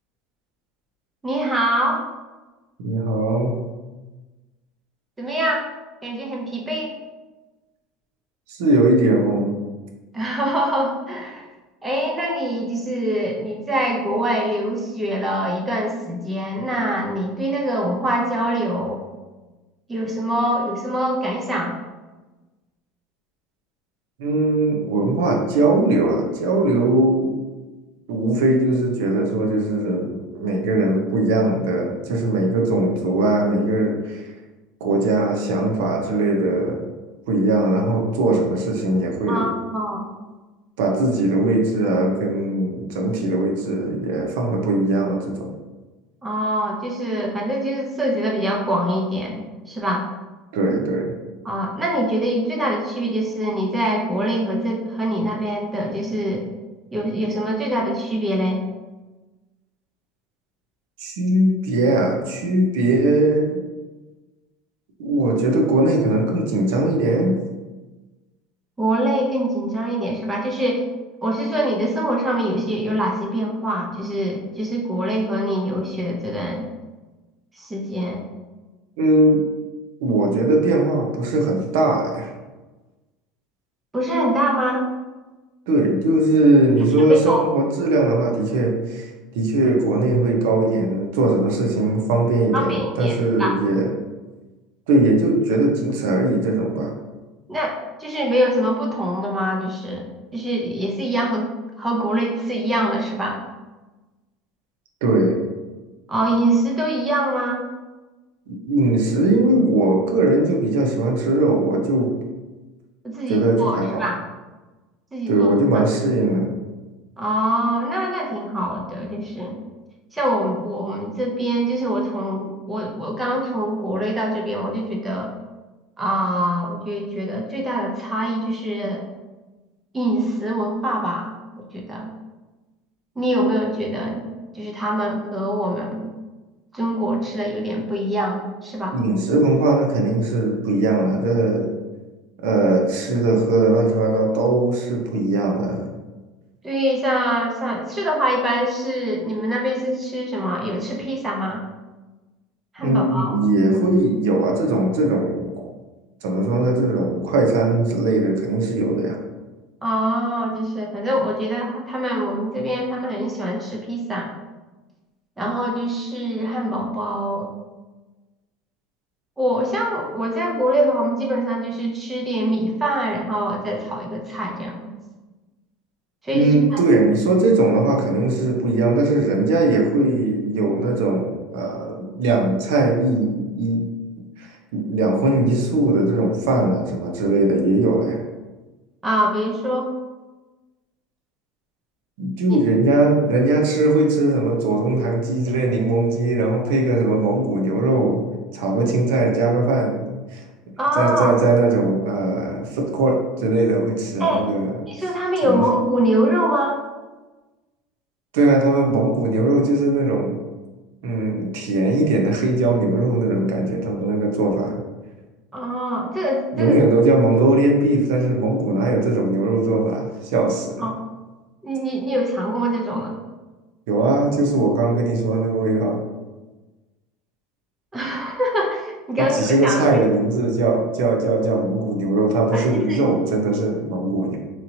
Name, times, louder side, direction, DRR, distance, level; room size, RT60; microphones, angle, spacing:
voice 1, 1.2-2.0 5.2-5.7 6.0-7.0 10.1-11.5 11.8-19.0 19.9-21.8 39.3-40.1 46.2-50.1 51.4-56.4 56.9-58.6 68.8-70.8 71.2-76.7 77.6-78.2 83.9-84.9 87.3-87.5 92.5-93.6 97.5-100.1 100.3-101.5 101.8-103.4 106.1-107.7 113.0-114.2 115.1-115.8 117.2-119.6 120.1-125.3 126.0-129.0 129.9-132.1 133.2-134.3 134.5-136.1 136.7-139.0 146.6-151.6 152.7-153.4 159.8-164.3 165.4-167.5 169.4-174.9 176.2-176.8 189.0-189.9 192.5-192.6 200.8-201.4 204.2-204.5 204.9-206.8 215.5-216.8 220.8-221.0 221.6-223.2 227.9-229.8 232.5-233.0, right 1 dB, 15° right, -1 dB, 0.5 m, -24 dB
voice 2, 2.8-3.7 8.5-9.5 24.2-27.4 28.1-34.2 34.8-36.9 37.3-39.5 40.8-45.5 50.5-51.1 61.0-63.6 65.0-67.4 79.0-79.4 80.0-82.3 85.7-89.1 89.3-93.9 94.9-96.9 105.0-105.4 108.5-112.1 113.3-114.0 115.3-116.5 138.9-141.7 142.4-145.9 152.8-155.7 156.2-159.2 176.3-183.9 184.4-188.2 192.2-198.3 198.5-200.0 200.3-200.4 201.0-204.7 205.4-205.6 208.3-210.4 211.0-214.8 216.6-220.9 223.9-226.0 229.2-234.4, right 2 dB, 90° right, 2 dB, 0.5 m, -20 dB
2.9 x 2.7 x 2.6 m, 1.2 s
cardioid pair, 155°, 0 cm